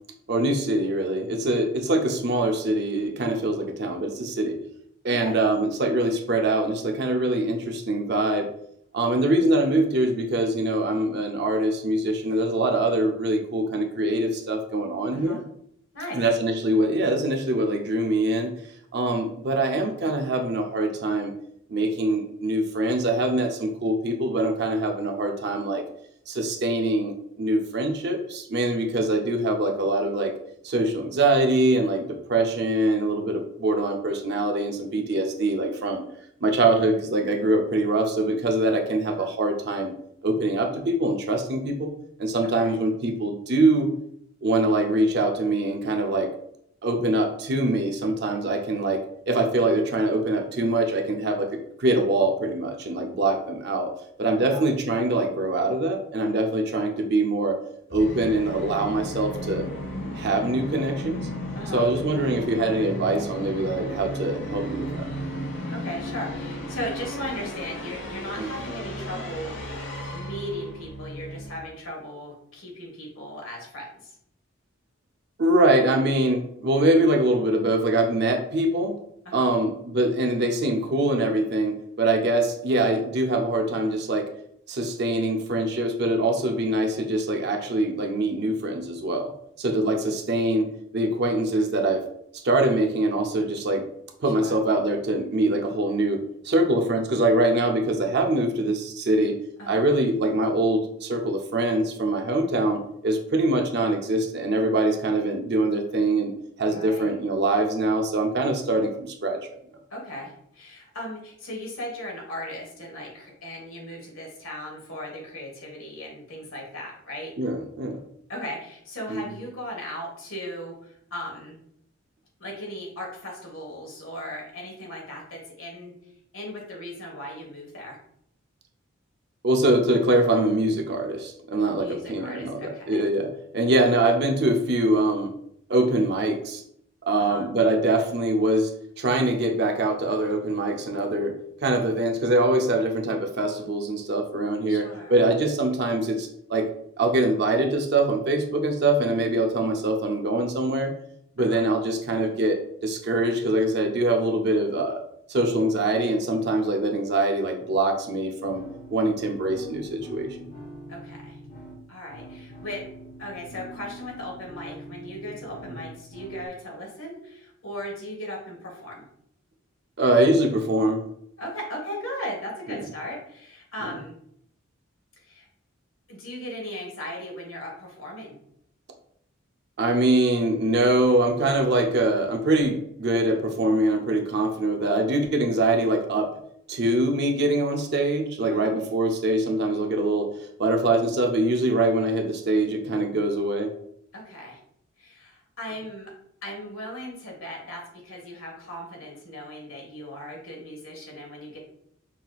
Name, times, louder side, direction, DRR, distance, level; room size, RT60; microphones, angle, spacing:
voice 1, 0.3-4.6 5.0-8.5 8.9-15.4 16.1-18.5 18.9-21.3 21.7-25.8 26.3-30.3 30.6-36.0 36.4-39.9 40.2-41.9 42.2-43.9 44.4-46.3 46.8-49.0 49.3-51.5 51.8-53.9 54.2-57.6 57.9-59.7 60.1-61.2 61.7-65.0 68.4-68.5 75.4-79.0 79.3-84.3 84.7-89.3 89.6-92.0 92.4-93.8 94.2-96.2 96.4-99.4 99.7-106.3 106.6-109.4 117.4-118.0 119.1-119.2 129.4-133.3 133.5-135.3 135.7-136.6 137.1-138.7 139.0-141.3 141.6-146.7 147.0-150.9 151.4-155.0 155.3-158.6 158.9-160.3 170.0-171.0 179.8-186.3 186.7-190.3 190.6-193.7, right 2 dB, 55° right, 4 dB, 0.6 m, -23 dB
Musical instrument, 57.9-71.6, equal, 60° left, 1.3 m, -34 dB
voice 2, 61.5-61.9 65.7-69.7 70.1-74.2 79.2-79.5 94.2-94.6 99.6-99.8 106.7-107.1 109.9-117.3 118.3-121.6 122.4-125.9 126.3-128.0 131.7-133.0 137.2-137.4 144.7-145.2 151.4-151.6 160.9-161.4 161.9-162.8 163.2-169.1 171.4-174.1 175.2-175.5 176.1-178.4 188.5-188.8 194.1-194.6 195.0-196.1 196.4-201.6, left 1 dB, 90° left, -1 dB, 1.4 m, -37 dB
sound 1, 158.5-166.5, right 1 dB, 40° left, 0.7 m, -44 dB
5.6 x 2.8 x 2.4 m, 0.70 s
head